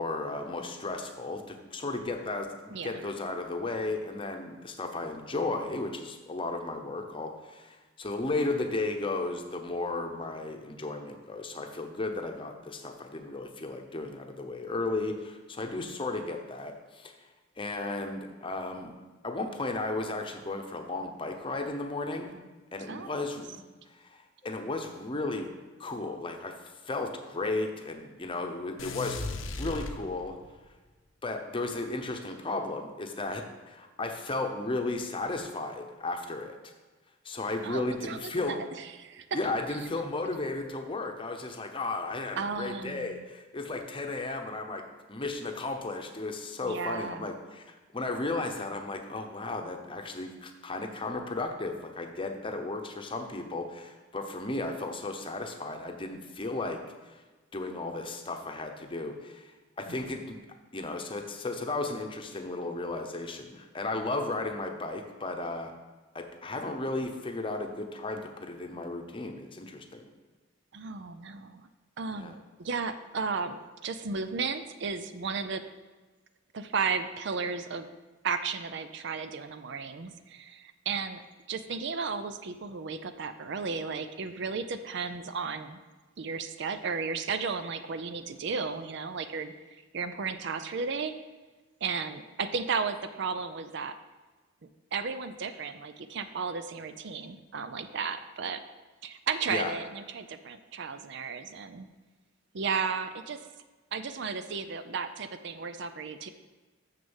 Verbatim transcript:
or uh, most stressful, to sort of get that, yeah. get those out of the way, and then the stuff I enjoy, which is a lot of my work, I'll, so the later the day goes, the more my enjoyment goes. So I feel good that I got this stuff I didn't really feel like doing out of the way early. So I do sort of get that. And um, at one point I was actually going for a long bike ride in the morning, and it was, and it was really cool. Like I felt great, and you know, it, it was really cool. But there was an interesting problem, is that I felt really satisfied after it. So I really didn't feel, yeah, I didn't feel motivated to work. I was just like, oh, I had a great day. It's like ten a m and I'm like, mission accomplished. It was so yeah. funny. I'm like, when I realized that, I'm like, oh wow, that actually kind of counterproductive. Like I get that it works for some people, but for me, I felt so satisfied. I didn't feel like doing all this stuff I had to do. I think it, you know, so it's, so, so that was an interesting little realization. And I love riding my bike, but uh, I haven't really figured out a good time to put it in my routine. It's interesting. Oh no. Um, yeah. Uh, just movement is one of the the five pillars of action that I try to do in the mornings. And just thinking about all those people who wake up that early, like it really depends on your schedule or your schedule and like what you need to do. You know, like your your important tasks for the day. And I think that was the problem, was that everyone's different. Like you can't follow the same routine um, like that. But I've tried yeah. it, and I've tried different trials and errors, and yeah, it just I just wanted to see if it, that type of thing works out for you too.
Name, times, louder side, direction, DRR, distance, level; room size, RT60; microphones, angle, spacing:
voice 1, 0.0-17.1 17.6-18.9 19.2-22.4 22.7-23.6 23.9-25.5 25.8-26.6 26.9-29.2 29.6-30.4 31.2-36.6 37.2-38.6 39.3-47.6 47.9-56.8 57.1-57.2 57.5-59.5 59.8-60.4 60.7-65.7 66.1-70.1 72.1-72.3 99.5-99.7, left 2 dB, 25° left, 4 dB, 0.8 m, -34 dB
voice 2, 2.7-3.0 22.9-23.3 37.6-39.4 39.7-39.8 42.4-43.3 46.6-47.3 59.9-60.1 70.7-71.7 72.0-75.6 76.5-77.9 78.2-81.2 81.5-85.8 86.2-89.5 89.9-91.1 91.8-93.9 94.9-98.6 99.0-101.9 102.5-103.4 103.9-106.3, right 5 dB, 60° right, 11 dB, 0.5 m, -34 dB
sound 1, 28.8-30.6, left 3 dB, 75° left, 0.7 m, -37 dB
6.6 x 6.6 x 7.2 m, 1.3 s
head